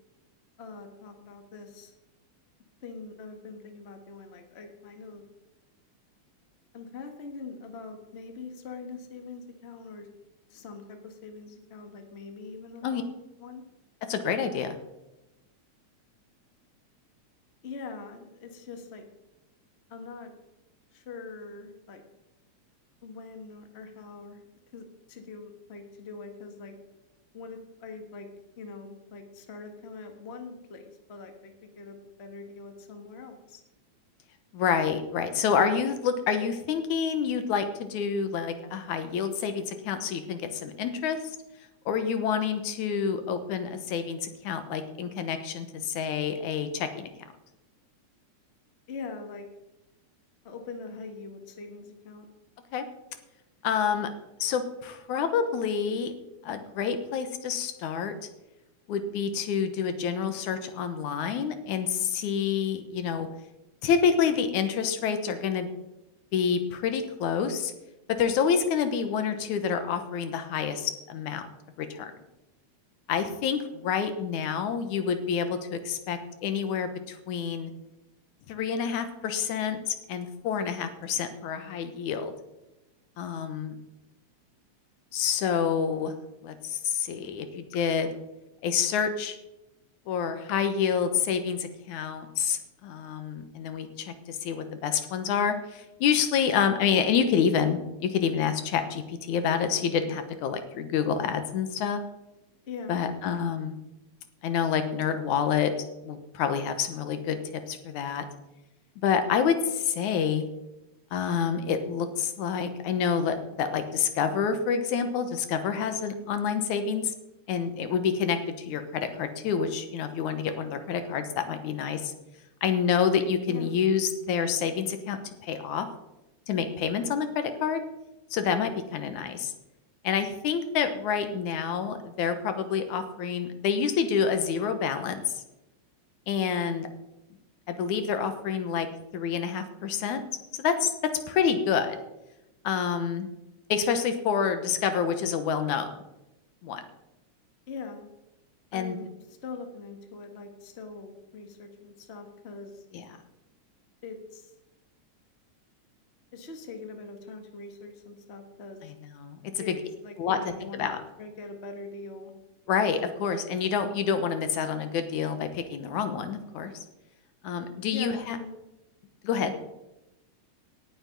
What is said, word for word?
uh, talk about this thing that I've been thinking about doing. Like, I kind of, I'm kind of thinking about maybe starting a savings account or some type of savings account, like maybe even a Oh, yeah, Robinhood one. that's a great idea. Yeah, it's just like I'm not sure like when or, or how or cause to do like to do it because like what if I like you know like start account at one place but like I could get a better deal at somewhere else. Right, right. So are you look are you thinking you'd like to do like a high yield savings account so you can get some interest? Or are you wanting to open a savings account like in connection to say a checking account? Yeah, like open a high yield savings account. Okay. Um, so probably a great place to start would be to do a general search online and see, you know, typically the interest rates are going to be pretty close, but there's always going to be one or two that are offering the highest amount of return. I think right now you would be able to expect anywhere between three and a half percent and four and a half percent for a high yield. Um, so let's see, if you did a search for high yield savings accounts, um, and then we check to see what the best ones are. Usually, um, I mean, and you could even you could even ask Chat G P T about it, so you didn't have to go like through Google Ads and stuff. Yeah. But um, I know like Nerd Wallet will probably have some really good tips for that. But I would say um, it looks like I know that, that like Discover, for example, Discover has an online savings and it would be connected to your credit card too, which, you know, if you wanted to get one of their credit cards, that might be nice. I know that you can Yeah. use their savings account to pay off, to make payments on the credit card. So that might be kind of nice. And I think that right now they're probably offering, they usually do a zero balance. And I believe they're offering like three and a half percent. So that's that's pretty good. Um, especially for Discover, which is a well-known one. Yeah. I'm And still looking into it, like still researching stuff because yeah. it's it's just taking a bit of time to research some stuff I because know. It's a it's big a like lot to think want to about. try to get a better deal. Right, of course, and you don't you don't wanna miss out on a good deal by picking the wrong one, of course. Um, do you Yeah, have? and Go ahead.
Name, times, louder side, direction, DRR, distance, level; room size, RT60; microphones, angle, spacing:
voice 1, 0.6-1.9 2.8-5.2 6.7-10.1 10.5-13.1 13.4-13.6 17.6-19.0 19.9-20.3 20.9-22.0 23.0-24.4 24.7-26.7 27.3-28.3 28.6-33.6 48.9-49.5 50.4-52.3 102.7-103.0 123.5-123.8 147.7-148.1 148.7-152.8 154.0-154.5 156.3-158.8 159.6-159.8 160.0-160.9 161.2-162.3 167.9-168.6, left 4 dB, 35° left, 5 dB, 1.1 m, -42 dB
voice 2, 14.1-14.8 34.5-41.4 41.9-47.1 52.7-52.9 53.6-54.1 54.4-56.1 56.4-58.1 58.9-63.3 63.8-65.7 66.3-67.7 68.2-71.5 71.8-72.1 73.1-77.7 78.5-82.3 83.2-83.8 85.1-86.1 86.4-88.1 88.6-89.4 90.1-102.0 102.9-103.8 104.4-105.7 106.0-107.4 107.7-108.3 109.0-110.5 111.1-117.1 117.5-122.1 122.6-125.9 126.5-127.8 128.3-129.5 130.0-135.4 136.3-136.9 137.7-138.9 139.1-140.2 140.5-140.9 141.3-142.0 142.6-143.3 143.7-145.9 146.6-146.8 148.7-149.0 152.9-153.2 158.8-159.8 160.2-161.0 162.7-166.8 167.4-168.4 169.2-169.5, left 7 dB, 85° left, 9 dB, 2.5 m, -28 dB
18.0 x 7.1 x 5.3 m, 0.95 s
omnidirectional pair, 3.3 m